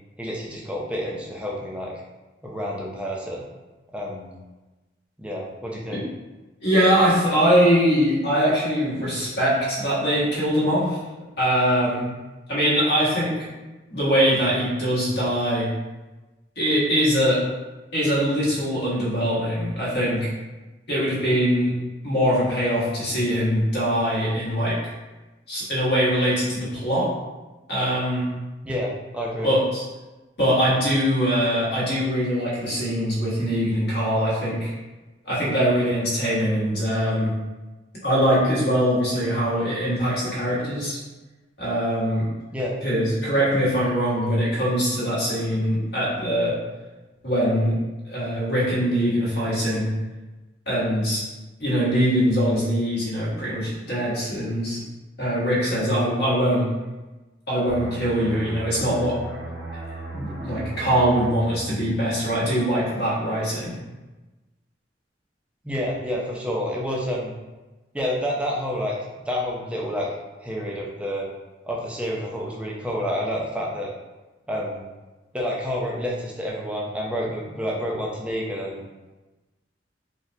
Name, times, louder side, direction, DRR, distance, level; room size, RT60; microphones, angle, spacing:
voice 1, 0.2-1.9 2.4-3.4 3.9-4.3 5.2-6.0 28.6-29.5 42.5-42.7 65.6-67.4 67.9-68.9 69.3-70.1 70.4-71.3 71.6-73.9 74.5-74.8 75.3-78.8, equal, 5° right, -3 dB, 0.4 m, -29 dB
voice 2, 6.6-11.0 11.4-12.1 12.5-13.5 13.9-15.7 16.6-17.4 17.9-20.3 20.9-21.7 22.0-24.8 25.5-27.1 27.7-28.3 29.4-29.8 30.4-34.7 35.2-37.3 38.0-41.0 41.6-42.2 42.8-46.5 47.2-47.8 48.1-49.9 50.7-51.2 51.6-54.8 55.2-56.7 57.5-59.2 60.1-63.7, equal, 65° left, -8 dB, 1.3 m, -22 dB
sound 1, 57.7-63.1 63.4-63.6, right 2 dB, 75° right, 1.0 m, -37 dB
4.0 x 2.2 x 2.7 m, 1.1 s
head